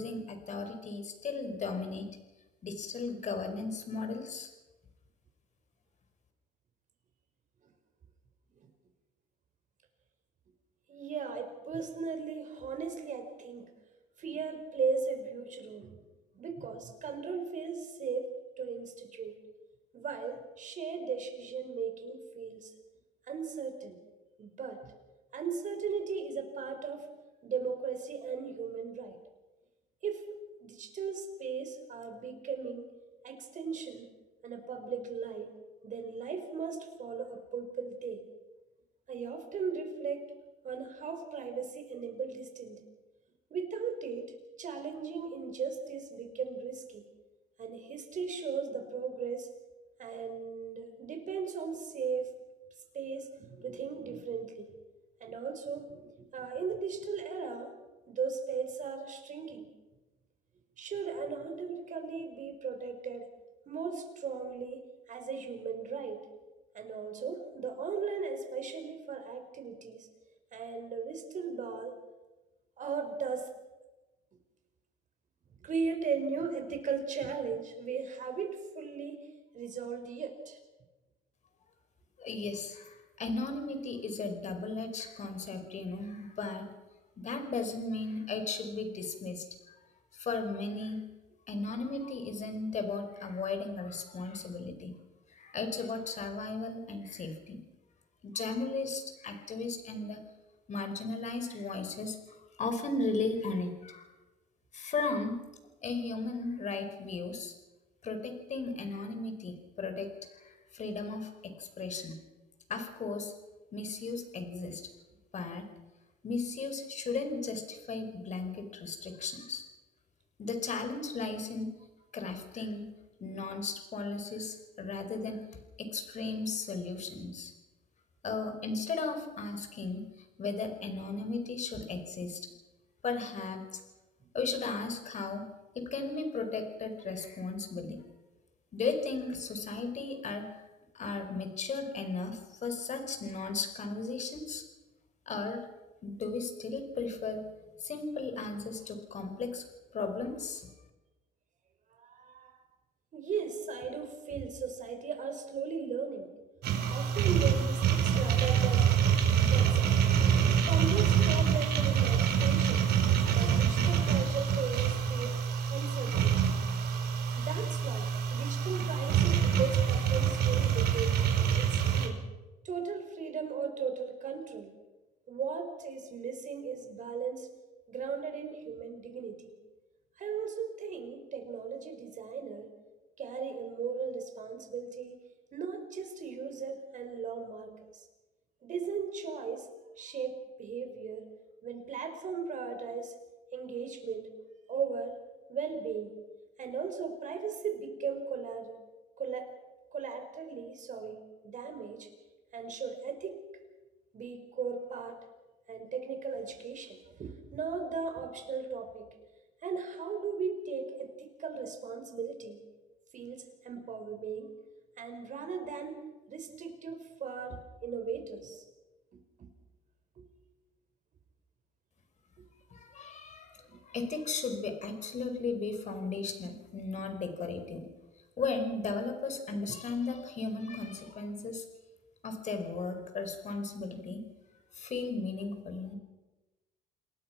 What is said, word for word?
Housing authorities still dominate digital governance models? Yeah, I personally, honestly, I think fear plays a huge role because control feels safe to institute, while shared decision making feels uncertain. But uncertainty is a part of democracy and human right. If digital space are becoming extension and a public life, then life must follow a purple tail. I often reflect on how privacy enabled history. Without it, challenging injustice became risky, and history shows the progress and depends on safe space to think differently. And also, uh, in the digital era, those spaces are shrinking should undoubtedly be protected more strongly as a human right. And also, the online, especially for activities and whistleball, or does create a new ethical challenge we haven't fully resolved yet. Yes, anonymity is a double edged concept, you know, but that doesn't mean it should be dismissed. For many, anonymity isn't about avoiding a responsibility, it's about survival and safety. Journalists, activists, and the marginalized voices often rely on it. From a human right views, protecting anonymity protect freedom of expression. Of course, misuse exists, but misuse shouldn't justify blanket restrictions. The challenge lies in crafting nuanced policies rather than extreme solutions. Uh, instead of asking whether anonymity should exist, perhaps we should ask how it can be protected responsibly. Do you think society are, are mature enough for such nuanced conversations? Or do we still prefer simple answers to complex problems? Yes, I do feel society are slowly learning, offering realistic rather than flexible. Complex problems are meditation, but digital culture favors speed and certainty. That's why digital privacy debates often swing between extreme total freedom or total control. What is missing is balance grounded in human dignity. I also think technology designer carry a moral responsibility, not just user and law markers. Design choice shape behavior when platform prioritize engagement over well-being, and also privacy become collar, collar, collaterally sorry damage, and should ethic be core part and technical education, not the optional topic. And how do we take ethical responsibility feels empowering and rather than restrictive for innovators? Ethics should be absolutely be foundational, not decorative. When developers understand the human consequences of their work responsibility feel meaningful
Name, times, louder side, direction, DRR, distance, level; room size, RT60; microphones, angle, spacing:
voice 1, 0.0-2.2 2.6-4.5 82.2-86.7 87.2-89.7 90.1-91.1 91.5-95.0 95.3-97.6 98.2-100.2 100.7-104.1 104.7-105.4 105.8-107.5 108.0-112.1 112.7-113.3 113.7-114.8 115.3-115.7 116.2-119.7 120.4-121.7 122.1-122.9 123.2-125.5 125.8-127.5 128.2-132.4 133.0-133.8 134.3-138.0 138.7-140.6 140.9-144.6 145.3-145.7 146.0-147.5 147.8-149.6 149.9-150.7 222.7-227.9 228.4-231.6 232.2-234.3 234.7-235.9, left 4 dB, 45° left, 7 dB, 5.1 m, -36 dB
voice 2, 10.9-13.7 14.2-15.9 16.3-19.4 19.9-22.7 23.3-24.0 24.4-24.9 25.3-27.1 27.4-29.2 30.0-30.2 30.6-32.8 33.2-34.1 34.4-35.5 35.8-38.3 39.1-40.3 40.6-42.8 43.5-47.1 47.6-49.5 50.0-52.3 52.9-54.7 55.2-57.7 58.1-59.7 60.8-63.3 63.7-66.2 66.7-70.1 70.5-71.9 72.8-73.6 75.6-79.2 79.5-80.6 151.9-152.6 153.1-156.3 156.9-158.9 159.5-159.9 160.7-162.9 163.3-165.4 165.7-166.5 167.3-171.2 171.5-172.2 172.6-174.7 175.3-177.5 177.9-179.5 180.2-182.7 183.2-185.2 185.5-188.1 188.6-189.7 190.0-191.3 191.6-193.2 193.5-194.3 194.7-195.2 195.5-196.2 196.6-198.8 199.2-199.6 199.9-202.1 202.5-203.4 204.1-205.3 205.7-209.1 209.6-212.6 213.1-214.5 215.0-218.6 219.4-219.5 220.2-220.3 222.4-222.5, right 6 dB, 50° right, 5 dB, 5.3 m, -37 dB
sound 1, 156.6-172.1, right 8 dB, 70° right, 4.5 m, -26 dB
29.0 x 20.5 x 6.1 m, 1.1 s
cardioid pair, 110°, 17 cm